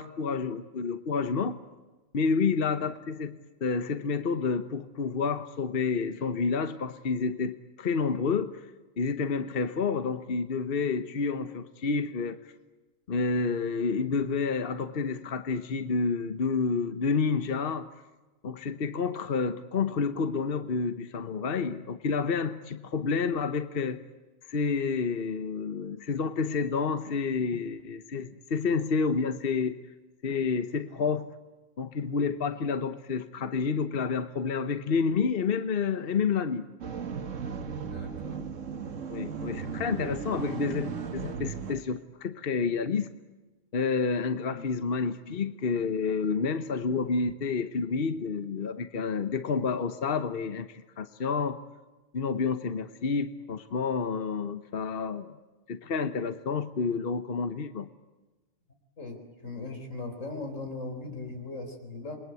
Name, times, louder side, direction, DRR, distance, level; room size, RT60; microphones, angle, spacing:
voice 1, 0.0-1.6 2.1-8.6 9.0-12.4 13.1-17.9 18.4-24.0 24.5-29.8 30.2-31.4 31.8-36.7 39.1-43.1 43.7-51.6 52.1-55.4 55.7-57.9, left 5 dB, 50° left, 10 dB, 1.2 m, -29 dB
sound 1, 36.8-41.8, right 6 dB, 85° right, 1.8 m, -36 dB
voice 2, 37.8-38.5 44.5-44.6 59.0-59.2 59.4-62.2, left 3 dB, 90° left, 4 dB, 4.7 m, -38 dB
28.0 x 22.0 x 8.3 m, 1.2 s
omnidirectional pair, 1.3 m